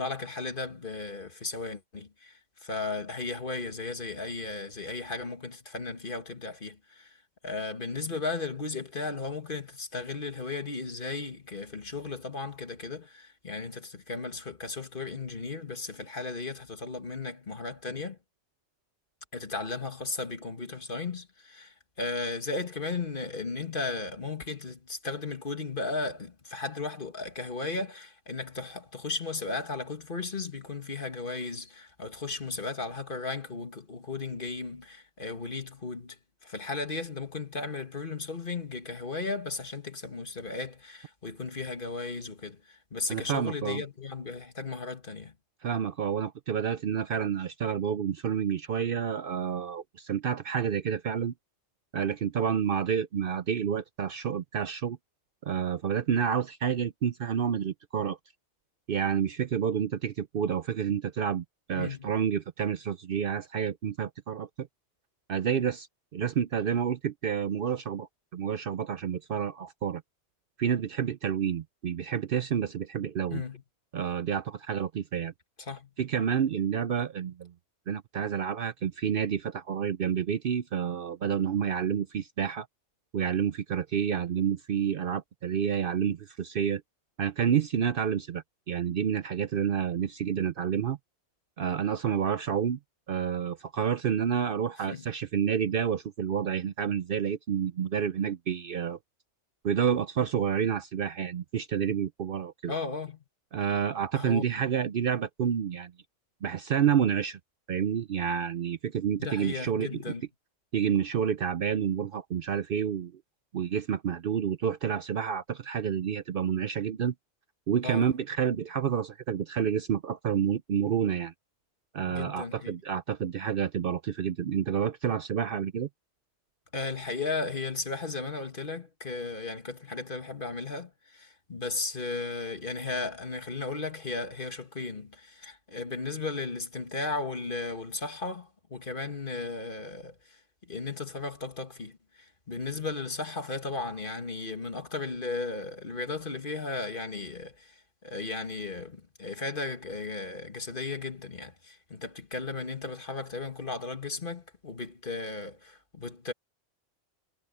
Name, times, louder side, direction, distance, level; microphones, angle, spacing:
voice 1, 0.0-7.2 7.4-18.2 19.3-45.3 61.8-62.1 73.3-73.6 75.6-75.9 94.9-95.1 102.7-103.2 104.1-104.5 109.2-110.2 117.8-118.1 122.1-122.7 126.7-156.3, left 3 dB, 45° left, 2.0 m, -35 dB
voice 2, 43.1-43.8 45.6-51.3 51.9-55.0 55.4-58.2 58.9-64.7 65.3-65.9 66.1-70.0 70.6-73.4 73.9-75.3 76.0-77.5 77.9-82.7 83.1-86.8 87.2-91.0 91.6-92.8 93.1-99.0 99.6-102.7 103.5-105.9 106.4-107.4 107.7-110.0 110.7-113.1 113.5-117.1 117.7-121.3 121.9-125.9, right 8 dB, 55° right, 0.7 m, -29 dB
omnidirectional pair, 1.2 m